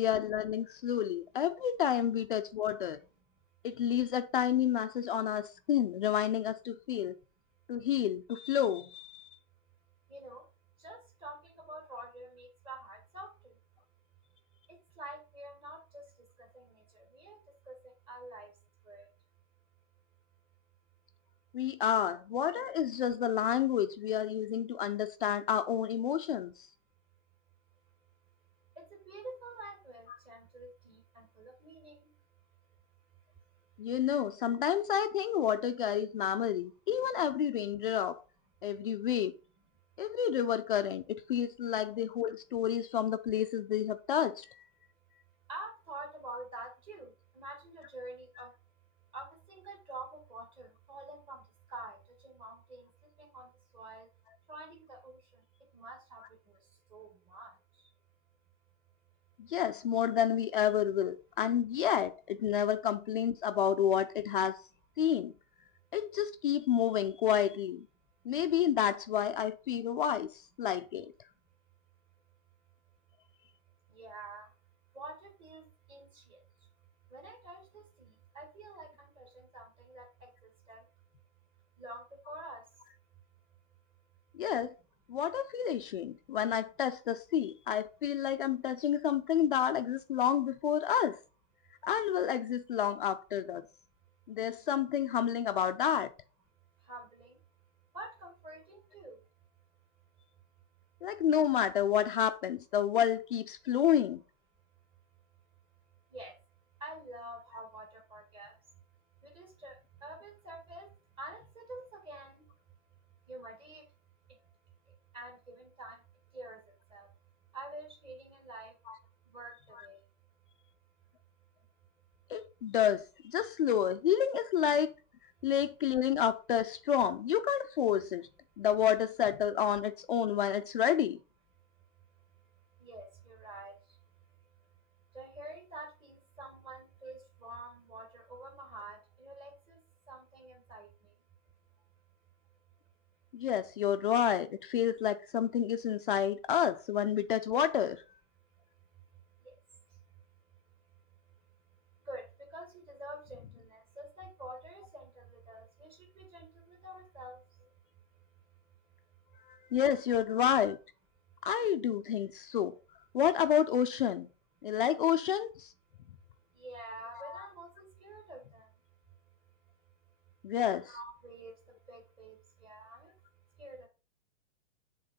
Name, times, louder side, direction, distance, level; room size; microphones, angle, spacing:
voice 1, 0.0-3.0 3.6-7.2 7.7-9.3 21.5-26.5 33.8-38.2 38.6-39.3 40.0-44.5 59.5-64.6 65.0-65.3 65.9-67.9 68.3-70.3 70.6-71.1 84.4-84.7 85.1-91.2 91.8-93.6 94.3-96.1 101.0-104.2 118.9-119.0 122.3-124.9 125.4-128.2 128.6-131.2 143.3-148.0 159.7-160.8 161.4-162.7 163.1-164.3 164.6-165.7 167.2-167.5 170.4-170.8, left 10 dB, 40° left, 0.5 m, -30 dB
voice 2, 10.1-10.4 10.8-13.3 15.0-15.8 16.5-17.4 17.7-17.8 18.1-18.5 18.9-19.1 29.1-32.1 45.5-48.5 49.1-51.4 51.7-52.0 52.2-52.9 53.2-53.5 53.7-54.1 54.5-55.2 55.7-56.2 56.9-57.5 73.9-74.5 74.9-75.6 75.9-76.4 77.1-80.3 80.7-80.8 81.8-82.6 96.9-97.4 97.9-99.2 106.1-106.3 106.8-108.5 109.2-109.7 110.0-110.9 111.2-112.4 113.3-113.8 115.1-116.0 116.3-116.6 116.9-117.1 117.5-118.7 119.3-119.5 119.8-120.0 132.8-133.7 135.1-139.8 140.1-140.9 149.5-149.6 152.1-152.2 152.5-155.9 156.1-157.4 166.6-168.7 170.7-171.5 171.9-173.1 173.6-173.9, right 2 dB, 15° right, 2.1 m, -47 dB
7.9 x 3.8 x 5.1 m
hypercardioid pair, 160°, 39 cm